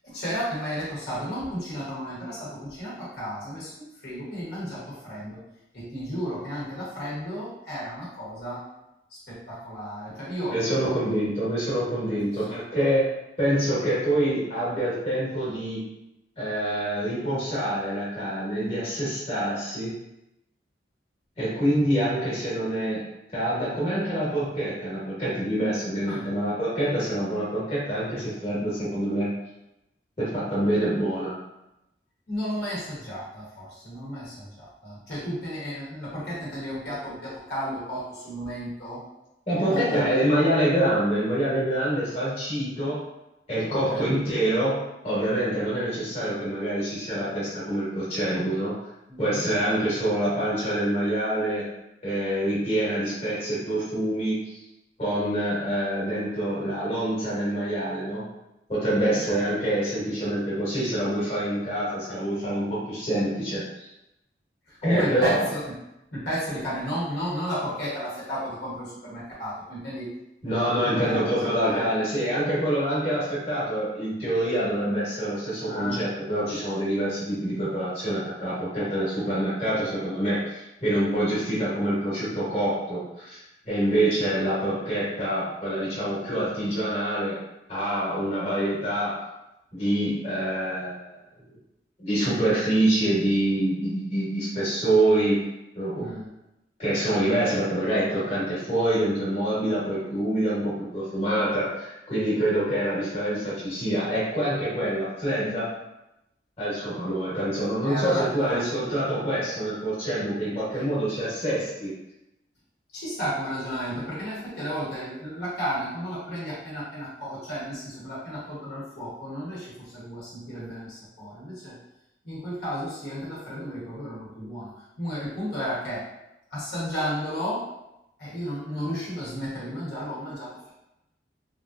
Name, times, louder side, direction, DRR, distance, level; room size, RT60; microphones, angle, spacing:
voice 1, 0.0-3.7 4.0-5.4 5.7-8.6 9.3-10.5 12.1-12.6 26.1-26.2 32.3-39.0 39.6-40.2 43.6-44.1 49.1-49.5 58.7-59.2 64.7-65.6 66.1-70.1 70.8-71.9 75.7-76.0 96.0-96.3 107.8-108.6 112.9-121.7 122.2-124.7 125.0-126.0 126.5-127.6 128.2-130.7, equal, 60° left, -9 dB, 1.1 m, -33 dB
voice 2, 10.5-13.1 13.4-15.8 16.4-20.0 21.4-23.0 23.3-29.3 30.2-31.3 39.5-43.0 43.5-44.8 45.0-48.7 49.2-51.6 52.0-54.6 55.0-58.2 58.7-63.9 64.8-65.5 70.4-87.4 87.7-89.2 89.7-91.1 92.0-95.5 95.7-96.0 96.8-105.7 106.6-111.9, right 1 dB, 35° left, -8 dB, 1.3 m, -26 dB
3.3 x 2.6 x 2.5 m, 0.89 s
head